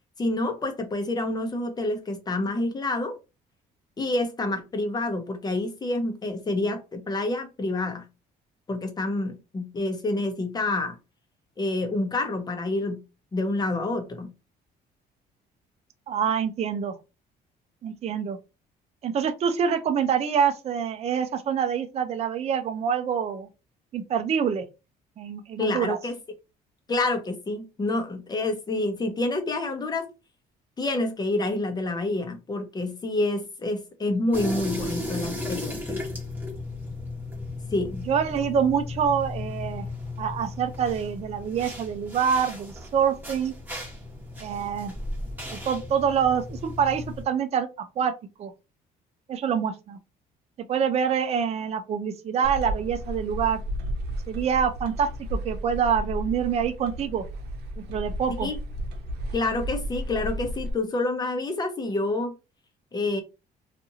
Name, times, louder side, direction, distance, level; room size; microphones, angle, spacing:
voice 1, 0.2-3.1 4.0-8.1 8.7-11.0 11.6-13.0 13.3-14.3 25.6-26.2 26.9-30.1 30.8-36.0 37.7-38.0 58.4-58.6 59.3-62.3 62.9-63.2, left 2 dB, 25° left, 0.8 m, -28 dB
voice 2, 16.1-17.0 17.8-18.4 19.0-23.5 23.9-24.6 25.2-26.0 38.1-39.9 40.2-43.5 44.4-44.9 45.6-48.1 48.4-48.5 49.3-50.0 50.7-53.6 54.3-57.2 57.9-58.5, right 7 dB, 40° right, 0.4 m, -26 dB
sound 1, 34.3-47.2, left 2 dB, 10° right, 1.2 m, -35 dB
sound 2, 52.4-60.7, equal, 75° right, 0.7 m, -33 dB
2.6 x 2.4 x 2.7 m
cardioid pair, 110°, 17 cm